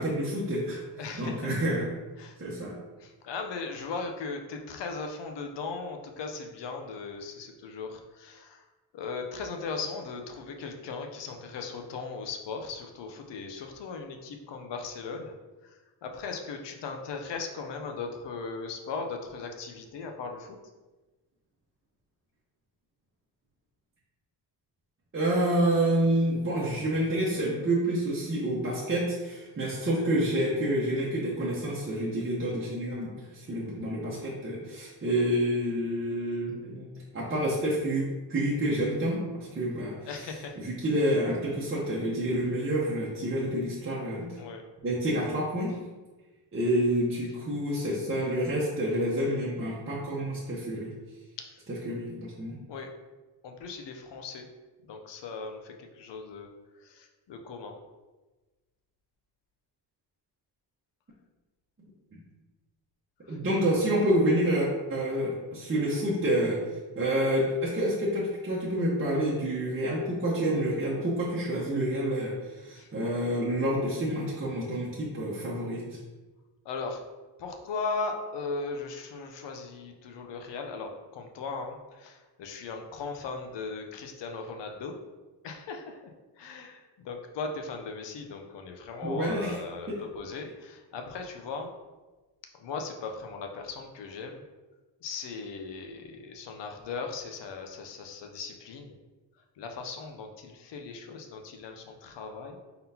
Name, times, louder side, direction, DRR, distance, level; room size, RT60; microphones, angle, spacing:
voice 1, 0.0-1.9 2.4-2.7 25.1-44.4 44.8-45.7 46.5-50.9 51.7-52.6 62.1-62.2 63.3-76.0 89.0-89.6 89.9-90.0, right 1 dB, 25° right, -6 dB, 0.9 m, -28 dB
voice 2, 1.0-1.5 2.2-2.4 3.0-8.6 8.9-15.3 15.6-20.6 30.0-30.1 40.1-40.6 44.4-44.6 51.4-51.6 52.7-52.9 53.4-54.5 54.8-56.5 56.8-57.8 63.2-63.4 72.8-72.9 76.6-77.0 77.4-84.9 85.4-86.1 86.4-86.8 87.0-91.7 92.6-94.4 95.0-98.9 99.6-102.6, left 4 dB, 65° left, 3 dB, 0.7 m, -38 dB
3.9 x 3.8 x 2.8 m, 1.2 s
cardioid pair, 75°, 45 cm